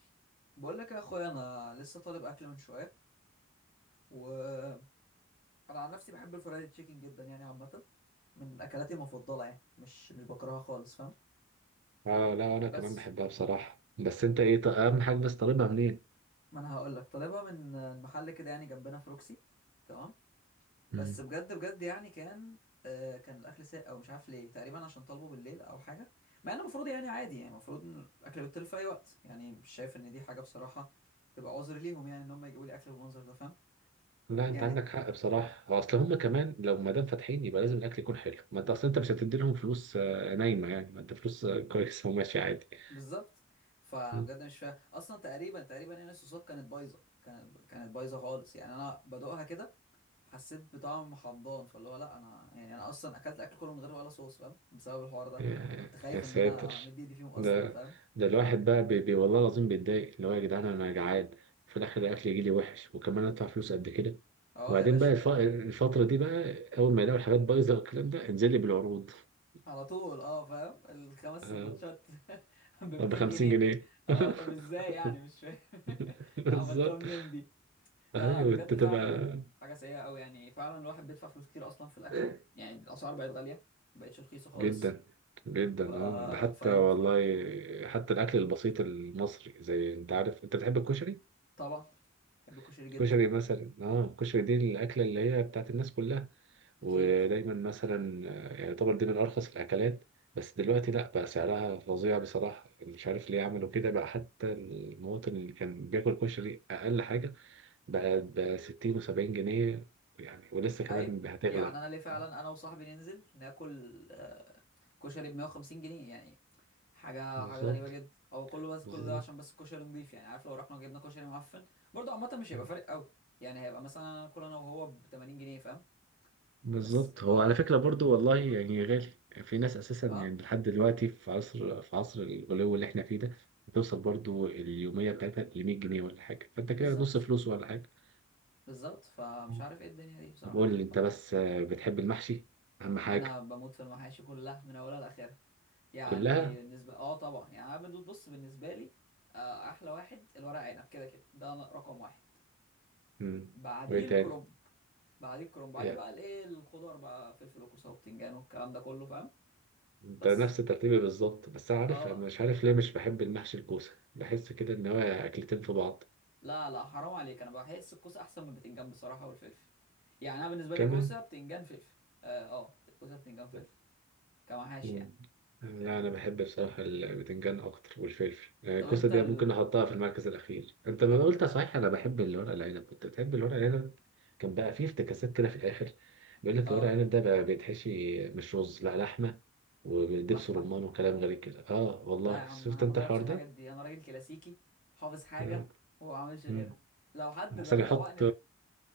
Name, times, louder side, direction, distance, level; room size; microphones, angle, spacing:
voice 1, 0.6-2.9 4.1-4.8 5.7-7.8 8.4-11.1 12.6-13.0 16.5-19.4 19.9-20.1 20.9-22.6 22.8-30.9 31.4-33.5 34.5-34.7 42.9-43.3 43.9-49.7 50.3-55.4 55.8-57.9 64.5-65.1 69.6-73.5 74.1-77.5 78.1-82.2 82.5-83.6 83.9-84.8 85.9-87.1 91.6-91.9 92.5-93.0 96.9-97.1 110.9-111.1 111.5-114.4 115.0-116.3 116.9-121.7 121.9-123.1 123.4-125.8 126.6-127.6 130.1-130.3 136.8-137.0 138.7-140.6 143.1-145.3 145.9-148.9 149.3-152.2 153.5-154.5 155.2-159.3 160.2-160.3 161.9-162.2 166.4-169.6 170.2-171.9 172.2-172.7 173.0-173.7 174.5-175.1 178.8-179.5 181.1-181.2 186.7-186.9 190.3-190.6 192.2-194.6 195.0-195.6 196.0-196.7 197.1-198.3, equal, 45° left, 1.5 m, -43 dB
voice 2, 12.1-16.0 20.9-21.2 34.3-43.0 44.1-44.3 55.4-56.9 57.4-57.8 58.2-61.4 61.7-64.2 64.7-69.2 71.4-71.8 73.0-73.8 74.1-74.4 75.0-75.1 75.9-77.2 78.1-79.4 82.1-82.4 84.5-85.0 85.5-91.2 93.0-96.3 96.8-100.0 100.4-107.6 107.9-109.8 110.2-111.7 117.4-117.8 118.9-119.2 126.6-133.4 133.7-137.8 139.5-139.6 140.4-142.4 142.8-143.3 146.1-146.6 153.2-153.5 153.9-154.3 155.8-156.0 160.0-166.0 170.8-171.1 173.5-173.6 174.8-175.1 175.6-183.9 184.4-185.9 186.2-189.4 189.8-193.4 195.4-195.6 196.5-196.7 197.7-198.3, right 5 dB, 65° right, 0.4 m, -31 dB
3.9 x 2.5 x 2.6 m
head